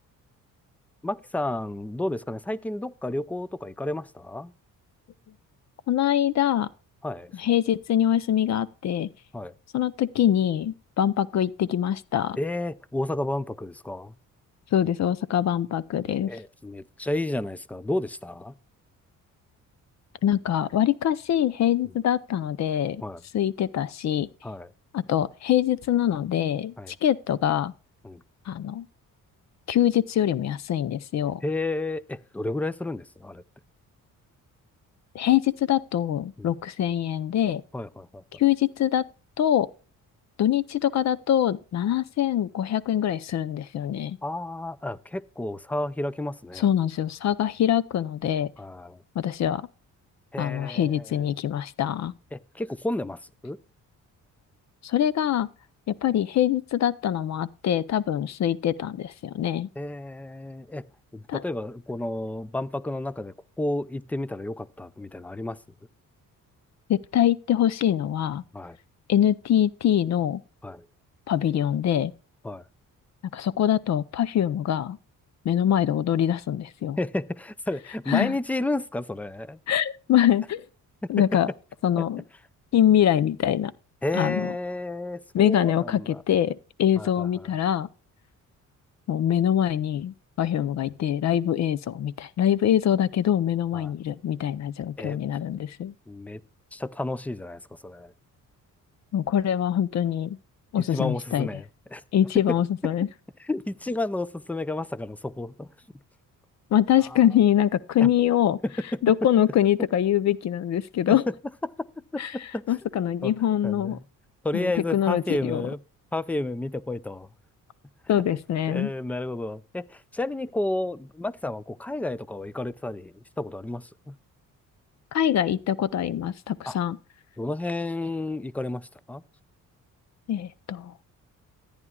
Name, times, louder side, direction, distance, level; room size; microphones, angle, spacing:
voice 1, 1.0-4.5 7.0-7.3 9.3-9.5 12.4-14.1 16.3-18.5 23.0-23.2 24.4-24.7 26.8-26.9 28.0-28.2 31.4-33.4 36.4-36.5 37.7-38.4 44.2-46.7 48.6-49.0 50.3-51.2 52.3-53.6 59.8-60.8 61.1-65.6 68.5-68.8 70.6-70.8 72.4-72.6 77.0-79.6 81.0-81.1 82.0-82.1 84.0-86.2 87.0-87.3 93.7-93.9 95.0-95.2 96.1-96.4 96.7-98.1 100.8-102.0 102.5-102.6 103.5-105.7 107.1-107.2 108.0-108.1 108.6-108.7 111.1-111.2 111.6-111.9 112.1-112.6 113.2-113.3 113.6-114.0 114.4-115.8 116.1-117.3 118.2-118.3 118.7-124.2 126.7-126.8 127.4-129.2, left 2 dB, 5° left, 0.3 m, -31 dB
voice 2, 5.9-6.7 7.4-9.1 9.7-12.4 14.7-16.3 20.2-23.0 23.3-24.3 24.9-27.7 28.5-28.9 29.7-31.4 35.1-37.6 38.4-39.0 39.4-39.7 40.4-44.2 46.6-48.5 49.2-49.7 50.4-52.1 54.8-55.5 55.9-59.7 61.3-61.4 66.9-68.4 69.1-70.4 71.3-72.1 73.3-75.0 75.4-77.0 78.1-78.3 79.7-80.6 81.1-81.5 81.8-82.2 82.7-83.7 84.1-84.5 85.3-87.9 89.1-95.9 99.1-100.4 100.7-101.5 102.1-103.1 106.7-108.6 109.0-111.2 112.2-114.0 114.5-115.7 118.1-118.9 125.1-127.0 130.3-130.9, left 10 dB, 55° left, 0.6 m, -24 dB
14.0 x 9.7 x 2.3 m
cardioid pair, 110°, 33 cm